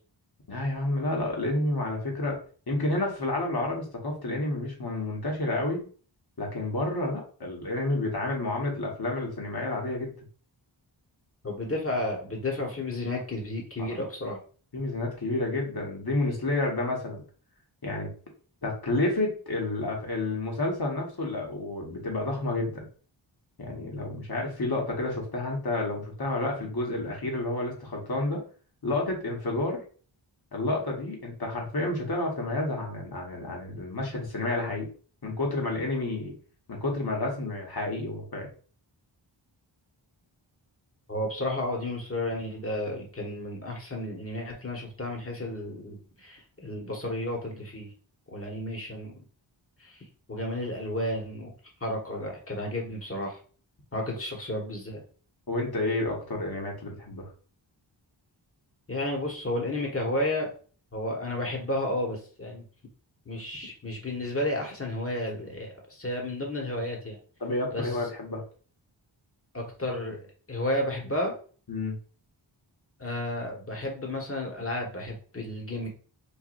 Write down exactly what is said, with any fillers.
لا يا عم، لا لا، الانمي على فكرة يمكن هنا في العالم العربي ثقافة الانمي مش من- منتشرة قوي، لكن بره لا، الانمي بيتعامل معاملة الافلام السينمائية العادية جدا. وبتدفع بتدفع فيه ميزانيات كبي- كبيرة اه، بصراحة. في ميزانيات كبيرة جدا. ديمون سلاير ده مثلا، يعني تكلفة الأف- المسلسل نفسه لا، بتبقى ضخمة جدا. يعني لو مش عارف، في لقطة كده شفتها انت، لو شفتها ولا لا، في الجزء الأخير اللي هو لسه خلصان ده، لقطة انفجار. اللقطة دي انت حرفيا مش هتعرف تميزها عن عن عن المشهد السينمائي الحقيقي، من كتر ما الانمي، من كتر ما الرسم حقيقي وواقعي. هو بصراحة ديمون سلاير يعني ده كان من أحسن الأنميات اللي أنا شفتها من حيث ال- البصريات اللي فيه والأنيميشن وجمال الألوان والحركة. لا كان عاجبني بصراحة، حركة الشخصيات بالذات. وانت ايه اكتر الانميات اللي بتحبها؟ يعني بص، هو الأنمي كهواية هو أنا بحبها أه، بس يعني مش مش بالنسبة لي أحسن هواية، بس هي من ضمن الهوايات يعني. طب ايه اكتر هواية بس بتحبها؟ أكتر هواية بحبها، امم. أه بحب مثلا الألعاب، بحب الجيمنج.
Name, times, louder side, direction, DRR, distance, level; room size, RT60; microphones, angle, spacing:
voice 1, 0.5-2.4 2.7-5.9 6.4-10.1 14.7-17.2 17.8-18.1 18.6-22.8 23.6-28.4 28.8-29.8 30.5-34.9 35.2-36.3 36.7-38.5 55.5-57.3 67.4-68.4 71.7-72.0, left 2 dB, 50° left, -1 dB, 1.5 m, -30 dB
voice 2, 11.4-14.4 41.1-47.9 48.3-49.1 49.8-50.0 50.3-51.5 51.8-53.4 53.9-55.0 58.9-60.5 60.9-62.6 63.2-67.2 67.7-67.9 69.5-70.2 70.5-71.3 73.0-75.9, left 1 dB, 30° left, 0 dB, 1.4 m, -32 dB
4.7 x 2.6 x 2.6 m, 0.41 s
cardioid pair, 40°, 48 cm